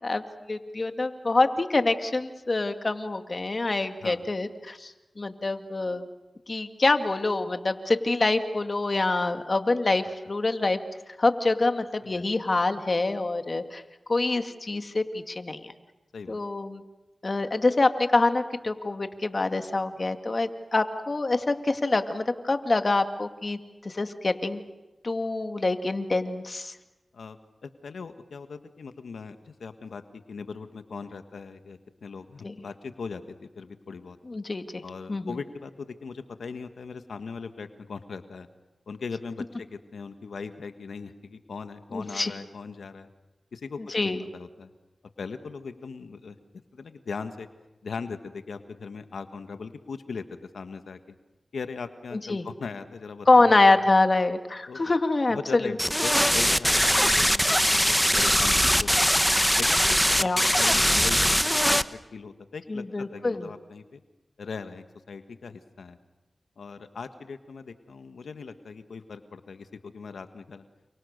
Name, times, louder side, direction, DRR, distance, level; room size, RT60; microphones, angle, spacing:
voice 1, 0.5-6.1 6.5-10.8 11.1-13.8 14.1-15.7 16.3-16.8 17.2-24.6 25.0-26.7 32.4-32.5 34.3-34.6 35.1-35.4 41.9-42.3 43.9-44.2 52.3-52.5 53.3-55.4 60.2-60.5 62.7-63.5, left 2 dB, 50° left, 7 dB, 2.2 m, -25 dB
voice 2, 27.1-34.2 34.8-38.5 38.9-43.1 43.5-44.7 45.2-47.5 47.8-50.2 50.5-51.1 51.5-53.8 54.7-54.9 55.3-59.2 59.6-60.3 60.5-61.4 61.7-64.0 64.4-66.0 66.6-70.6, left 5 dB, 90° left, 9 dB, 1.5 m, -39 dB
sound 1, 55.8-61.8, equal, 5° left, 1.1 m, -21 dB
29.5 x 28.5 x 6.7 m, 1.1 s
cardioid pair, 40°, 0 cm